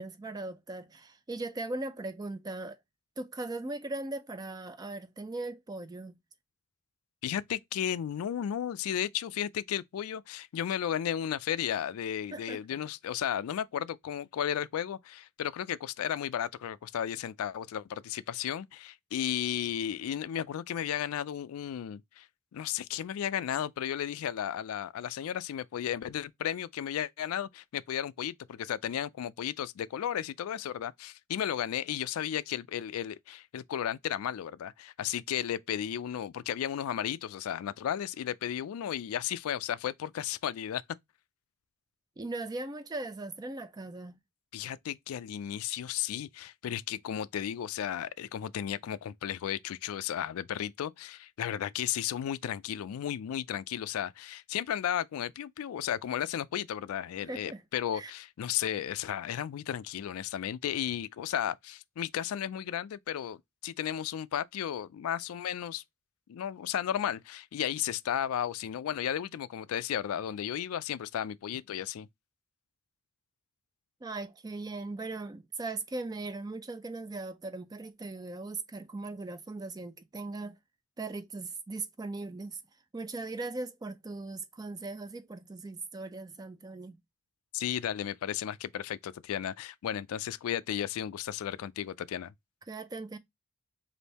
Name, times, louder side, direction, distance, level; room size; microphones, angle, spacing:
voice 1, 0.0-2.8 3.2-6.2 12.3-12.8 42.2-44.2 57.2-57.6 57.9-58.1 74.0-80.6 81.0-82.6 82.9-87.0 92.7-93.2, right 2 dB, 20° right, 0.3 m, -39 dB
voice 2, 7.2-22.3 22.5-40.8 44.5-63.4 63.6-65.8 66.3-72.1 87.5-92.3, left 10 dB, 80° left, 0.3 m, -34 dB
3.4 x 2.6 x 4.0 m
head